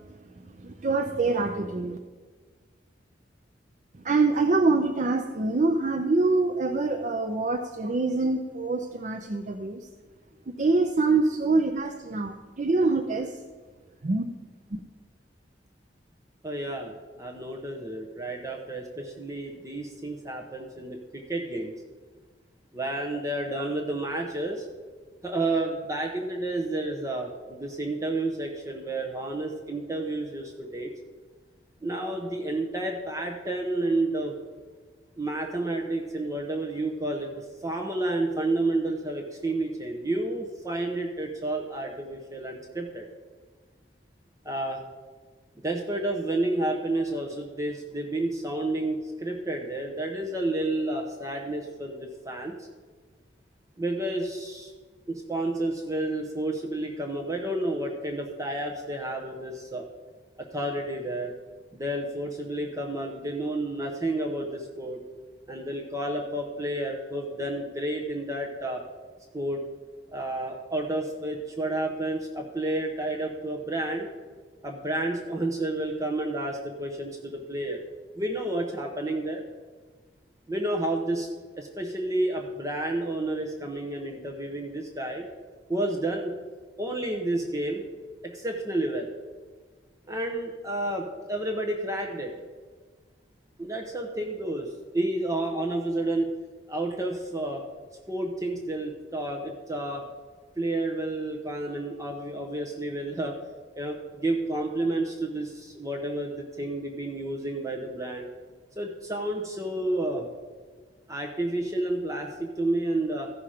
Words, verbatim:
towards their attitude. And I have wanted to ask you, you know, have you ever uh, watched recent post-match interviews? They sound so rehearsed now. Did you notice? Oh yeah, I've noticed it right after, especially these things happens in the cricket games when they're done with the matches. Uh, back in the days, there is uh, this interview section where honest interviews used to take. Now the entire pattern and the mathematics and whatever you call it, the formula and fundamentals have extremely changed. You find it it's all artificial and scripted. Uh, Despite of winning happiness, also this they've been sounding scripted there. That is a little uh, sadness for the fans because sponsors will forcibly come up. I don't know what kind of tie-ups they have with this uh, authority there. They'll forcibly come up. They know nothing about the sport, and they'll call up a player who've done great in that uh, sport. Uh, out of which, what happens? A player tied up to a brand, a brand sponsor will come and ask the questions to the player. We know what's happening there. We know how this, especially a brand owner is coming and interviewing this guy who has done only in this game exceptionally well, and uh, everybody cracked it. That's how thing goes. He uh, all of a sudden out of uh, sport things they'll talk. It's uh, player will come and obvi- obviously will uh, you know give compliments to this whatever the thing they've been using by the brand. So it sounds so uh, artificial and plastic to me, and uh,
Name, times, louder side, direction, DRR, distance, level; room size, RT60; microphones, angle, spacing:
voice 1, 0.6-2.0 4.0-9.9 10.6-13.4 14.0-14.2 14.7-14.8, right 3 dB, 45° right, 5 dB, 0.5 m, -25 dB
voice 2, 16.4-21.7 22.7-24.7 25.2-30.9 31.8-34.4 35.2-43.1 44.4-44.8 45.6-52.7 53.8-54.7 55.1-59.8 60.4-61.3 61.7-65.0 65.5-68.8 69.3-69.6 70.1-74.1 74.6-77.8 78.1-79.4 80.5-81.3 81.6-85.3 85.7-86.4 86.8-87.8 88.2-89.1 90.1-92.3 93.6-96.3 96.7-97.6 98.1-100.0 100.6-103.4 103.8-108.3 108.8-110.3 111.1-113.3, right 2 dB, 20° right, 1 dB, 0.9 m, -30 dB
15.0 x 5.8 x 4.9 m, 1.5 s
head